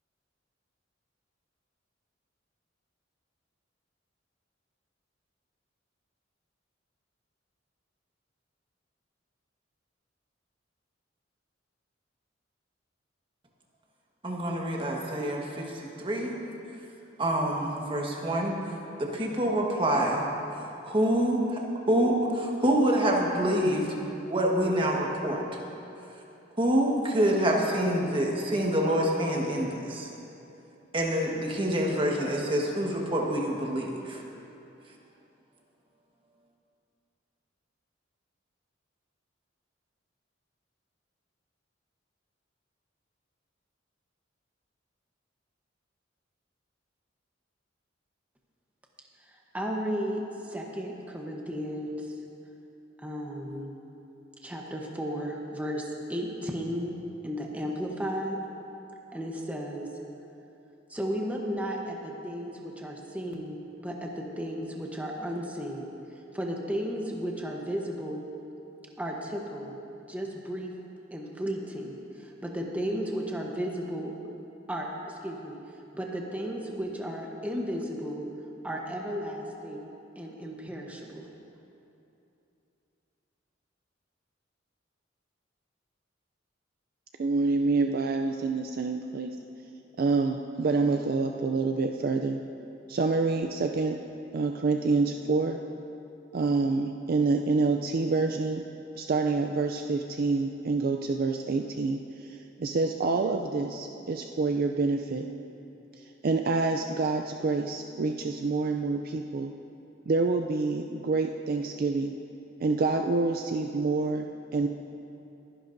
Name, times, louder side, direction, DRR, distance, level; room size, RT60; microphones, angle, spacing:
voice 1, 14.2-16.4 17.2-20.2 20.8-23.9 24.2-25.4 26.6-30.1 30.9-34.2, right 1 dB, 25° right, -1 dB, 1.4 m, -26 dB
voice 2, 49.3-52.1 53.0-53.7 54.4-57.0 57.2-58.4 59.1-59.9 60.9-65.9 66.3-68.2 69.0-69.7 70.1-70.7 71.1-74.2 74.7-75.6 75.9-78.3 78.6-79.8 80.2-81.3, equal, 10° right, 0 dB, 0.9 m, -34 dB
voice 3, 87.2-89.3 90.0-92.4 92.9-94.0 94.3-95.6 96.3-98.6 98.9-105.3 106.0-109.5 110.1-112.2 112.6-114.3 114.5-114.7, right 3 dB, 50° right, 4 dB, 0.4 m, -27 dB
21.5 x 11.0 x 2.6 m, 2.8 s
head